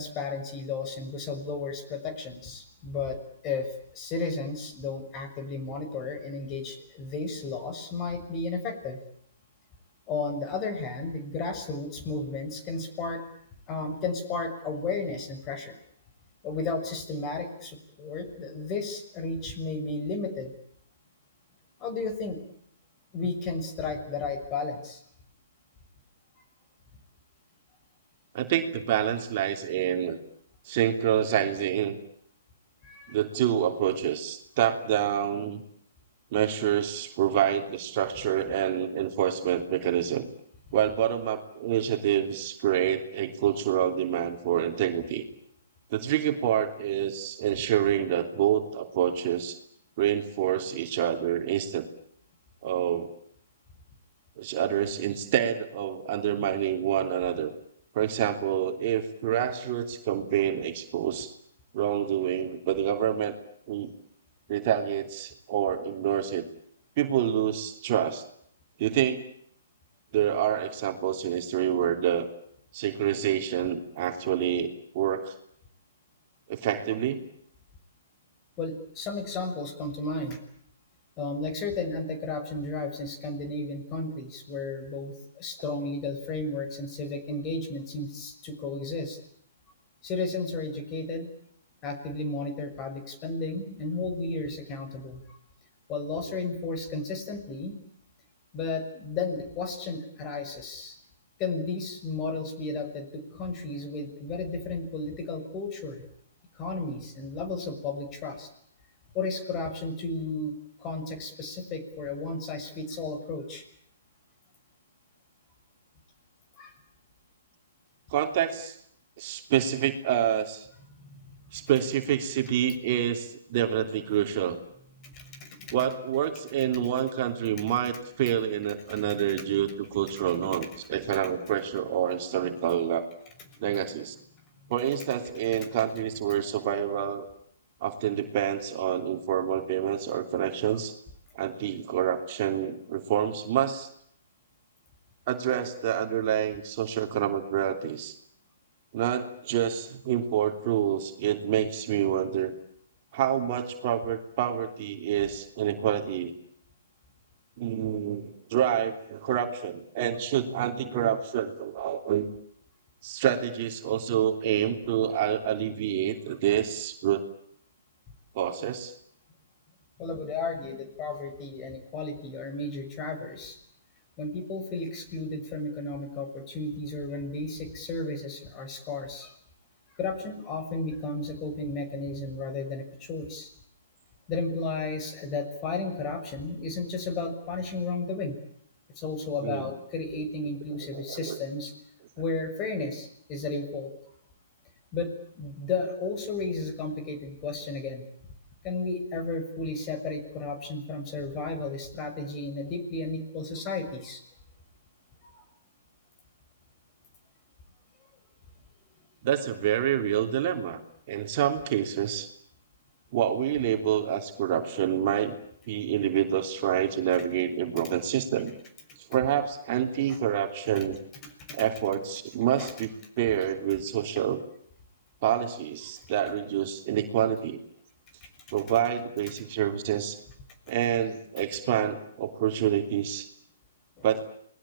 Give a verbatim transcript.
transparency laws and whistleblowers protections. But if citizens don't actively monitor and engage, these laws might be ineffective. On the other hand, the grassroots movements can spark um, can spark awareness and pressure. But without systematic support, this reach may be limited. How do you think we can strike the right balance? I think the balance lies in synchronizing the two approaches. Top down measures provide the structure and enforcement mechanism, while bottom up initiatives create a cultural demand for integrity. The tricky part is ensuring that both approaches reinforce each other instead of each other's instead of undermining one another. For example, if grassroots campaign expose wrongdoing, but the government re- retaliates or ignores it, people lose trust. Do you think there are examples in history where the synchronization actually worked effectively? Well, some examples come to mind, um, like certain anti-corruption drives in Scandinavian countries, where both strong legal frameworks and civic engagement seems to coexist. Citizens are educated, actively monitor public spending, and hold leaders accountable. While laws are enforced consistently, but then the question arises, can these models be adapted to countries with very different political culture, economies, and levels of public trust? Or is corruption too context specific for a one size fits all approach? Context specific uh, specificity is definitely crucial. What works in one country might fail in a- another due to cultural norms, economic pressure, or historical la- legacies. For instance, in countries where survival often depends on informal payments or connections, anti corruption reforms must address the underlying socioeconomic realities, not just import rules. It makes me wonder how much pover- poverty is inequality mm, drive corruption, and should anti-corruption strategies also aim to a- alleviate this root causes? Well, I would argue that poverty and inequality are major drivers. When people feel excluded from economic opportunities or when basic services are scarce, corruption often becomes a coping mechanism rather than a choice. That implies that fighting corruption isn't just about punishing wrongdoing, it's also Mm. about creating inclusive systems where fairness is the default. But that also raises a complicated question again. Can we ever fully separate corruption from survival strategy in a deeply unequal societies? That's a very real dilemma. In some cases, what we label as corruption might be individuals trying to navigate a broken system. Perhaps anti corruption efforts must be paired with social policies that reduce inequality, provide basic services, and expand opportunities. But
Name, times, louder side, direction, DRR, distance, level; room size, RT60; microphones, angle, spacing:
voice 1, 0.0-9.0 10.1-13.2 13.7-15.8 16.4-20.5 21.8-22.4 23.1-25.0 32.8-33.2 78.6-80.4 81.2-89.2 90.0-91.3 91.8-95.4 95.9-97.7 98.5-101.0 101.4-106.0 106.5-108.5 109.1-110.5 110.8-113.6 116.6-116.7 121.0-121.7 125.0-125.8 128.9-129.0 170.0-173.6 174.2-179.3 179.9-183.5 184.3-188.4 189.0-191.7 192.2-193.9 194.9-198.1 198.6-204.2 205.2-205.4 220.1-220.2 221.5-221.6 222.6-222.7 228.2-228.3 234.0-234.1, left 3 dB, 25° left, 8 dB, 6.4 m, -33 dB
voice 2, 28.3-30.2 30.6-32.0 33.1-35.6 36.3-40.3 40.7-45.2 45.9-49.6 50.0-51.9 52.6-53.1 54.4-57.5 57.9-61.3 61.7-63.3 63.7-63.9 64.5-66.5 67.0-68.2 68.8-69.2 70.1-72.3 72.7-74.7 74.9-75.3 76.5-77.2 118.1-118.8 119.2-120.7 121.5-124.6 125.7-133.1 133.6-134.1 134.7-137.3 137.8-141.0 141.3-143.9 145.3-148.1 148.9-152.5 153.1-156.3 157.6-162.3 163.0-167.2 168.3-169.0 189.4-189.7 190.9-191.4 209.2-210.8 211.1-212.3 213.1-215.4 215.7-218.5 219.0-221.0 221.5-222.9 223.2-224.4 225.2-227.6 228.5-230.2 230.7-233.3 234.0-234.2, right 10 dB, 40° right, 5 dB, 3.2 m, -27 dB
28.5 x 20.5 x 8.8 m, 0.66 s
hypercardioid pair, 140°, 0 cm